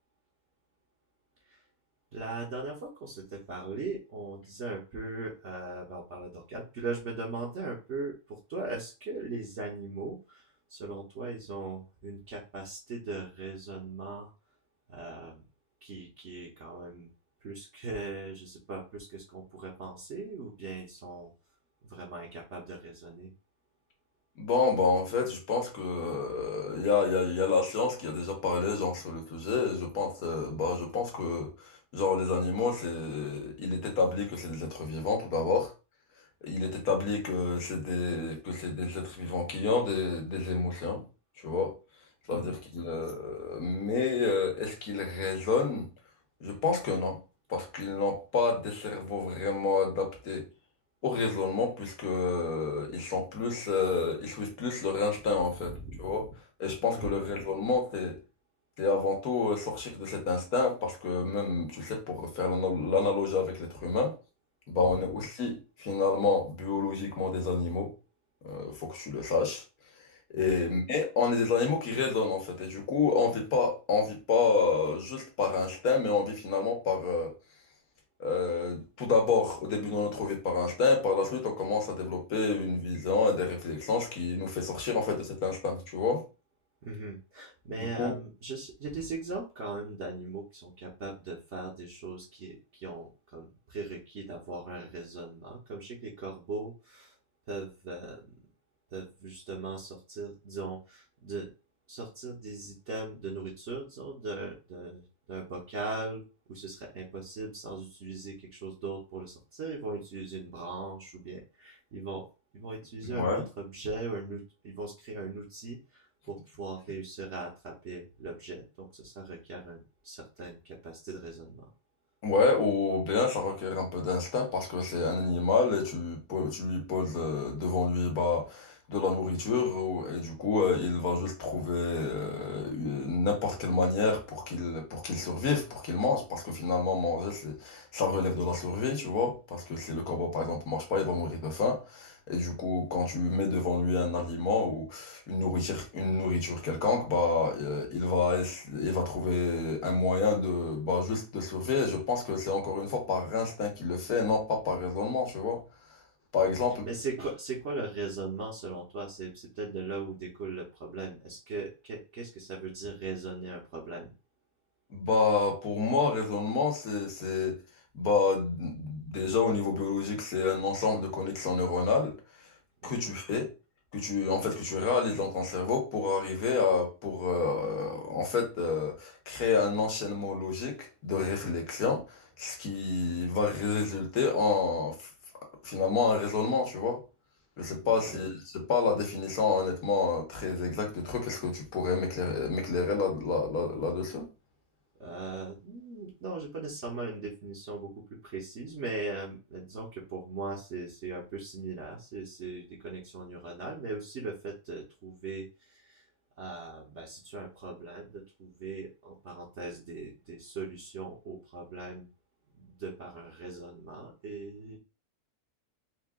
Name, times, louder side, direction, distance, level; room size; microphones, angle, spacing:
voice 1, 2.1-14.3 14.9-15.4 15.8-17.1 17.4-21.3 21.9-23.3 42.3-42.6 55.6-56.1 56.9-57.2 64.8-64.9 70.4-70.6 86.8-97.1 97.5-98.3 98.9-101.5 101.9-105.0 105.3-106.2 106.5-112.2 112.5-121.7 140.0-140.1 156.4-156.5 156.8-164.1 172.8-173.2 187.8-188.2 195.0-197.9 198.2-206.0 206.4-212.1 212.5-214.8, right 3 dB, 55° right, 1.1 m, -39 dB
voice 2, 24.4-35.7 36.4-41.0 41.4-41.7 42.3-45.9 46.4-47.2 47.5-50.5 51.0-55.7 56.0-56.3 56.6-58.2 58.8-64.2 64.7-67.9 68.4-69.6 70.3-77.3 78.2-86.2 88.0-88.1 113.0-113.4 122.2-155.6 156.3-156.8 164.9-167.6 167.9-172.2 172.8-173.4 173.9-185.1 185.6-187.0 187.6-194.2, left 4 dB, 75° left, 1.6 m, -29 dB
4.5 x 2.4 x 3.6 m
omnidirectional pair, 1.6 m